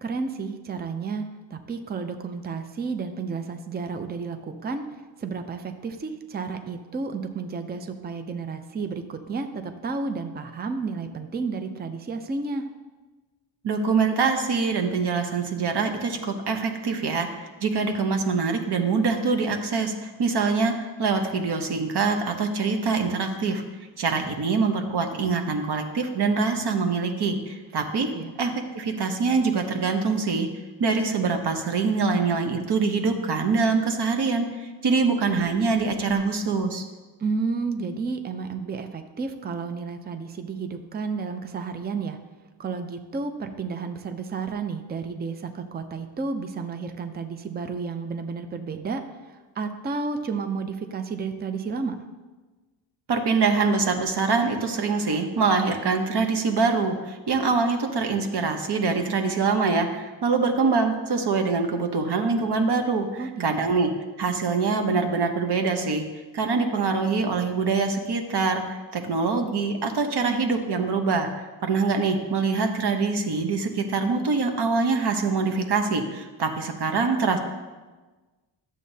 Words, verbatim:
Keren sih caranya, tapi kalau dokumentasi dan penjelasan sejarah udah dilakukan, seberapa efektif sih cara itu untuk menjaga supaya generasi berikutnya tetap tahu dan paham nilai penting dari tradisi aslinya? Dokumentasi dan penjelasan sejarah itu cukup efektif ya, jika dikemas menarik dan mudah tuh diakses, misalnya lewat video singkat atau cerita interaktif. Cara ini memperkuat ingatan kolektif dan rasa memiliki, tapi efektivitasnya juga tergantung sih dari seberapa sering nilai-nilai itu dihidupkan dalam keseharian. Jadi bukan hanya di acara khusus. Hmm, jadi emang lebih efektif kalau nilai tradisi dihidupkan dalam keseharian ya. Kalau gitu perpindahan besar-besaran nih dari desa ke kota itu bisa melahirkan tradisi baru yang benar-benar berbeda atau cuma modifikasi dari tradisi lama? Perpindahan besar-besaran itu sering sih melahirkan tradisi baru yang awalnya itu terinspirasi dari tradisi lama ya, lalu berkembang sesuai dengan kebutuhan lingkungan baru. Oh Kadang gitu. nih, hasilnya benar-benar berbeda sih, karena dipengaruhi oleh budaya sekitar, teknologi, atau cara hidup yang berubah. Pernah nggak nih melihat tradisi di sekitarmu tuh yang awalnya hasil modifikasi, tapi sekarang terasa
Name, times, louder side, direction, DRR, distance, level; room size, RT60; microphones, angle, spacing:
voice 1, 0.0-4.4 4.6-12.7 28.1-28.3 37.2-42.2 42.6-52.0 63.2-63.7, right 4 dB, 25° right, 7 dB, 0.4 m, -31 dB
voice 2, 13.6-23.6 24.0-28.1 28.4-30.5 30.8-36.9 53.1-63.9 64.2-66.0 66.3-77.4, right 4 dB, 60° right, 5 dB, 0.9 m, -24 dB
12.0 x 7.4 x 2.7 m, 1.3 s
wide cardioid pair, 175°, 45 cm